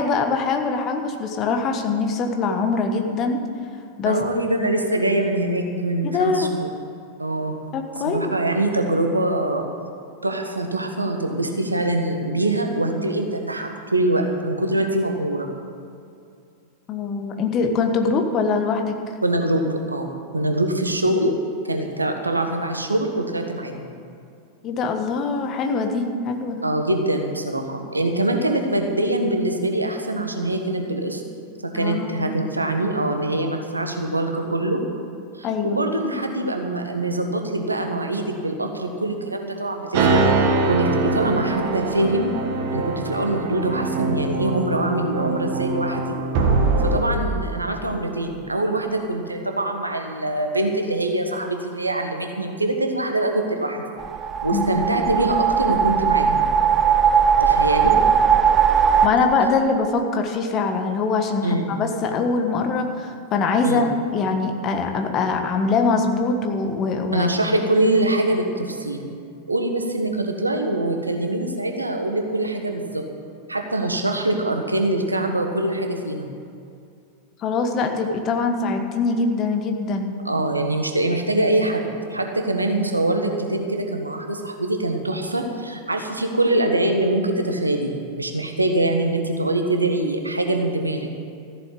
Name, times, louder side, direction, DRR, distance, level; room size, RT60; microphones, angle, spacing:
voice 1, 0.0-3.4 4.0-4.2 4.6-4.7 6.0-6.5 7.7-8.3 16.9-19.0 24.6-26.6 31.7-32.3 35.4-35.8 54.5-54.8 59.0-67.3 77.4-80.1, left 4 dB, 35° left, 4 dB, 1.4 m, -23 dB
voice 2, 4.0-6.7 7.2-7.6 8.0-9.7 10.2-15.5 19.2-21.3 21.7-23.9 26.6-31.2 31.7-34.8 35.3-40.2 40.7-42.3 42.7-46.1 46.8-53.8 54.4-56.5 57.4-58.0 61.4-61.7 63.6-63.9 67.1-69.2 69.5-73.0 73.5-76.3 80.2-91.1, right 1 dB, 80° right, 4 dB, 1.4 m, -23 dB
sound 1, 39.9-47.0, right 3 dB, 50° right, 1.8 m, -23 dB
sound 2, 54.0-59.1, right 7 dB, 25° right, 0.7 m, -18 dB
14.5 x 7.1 x 8.5 m, 2.5 s
figure-of-eight pair, 90°, 0 cm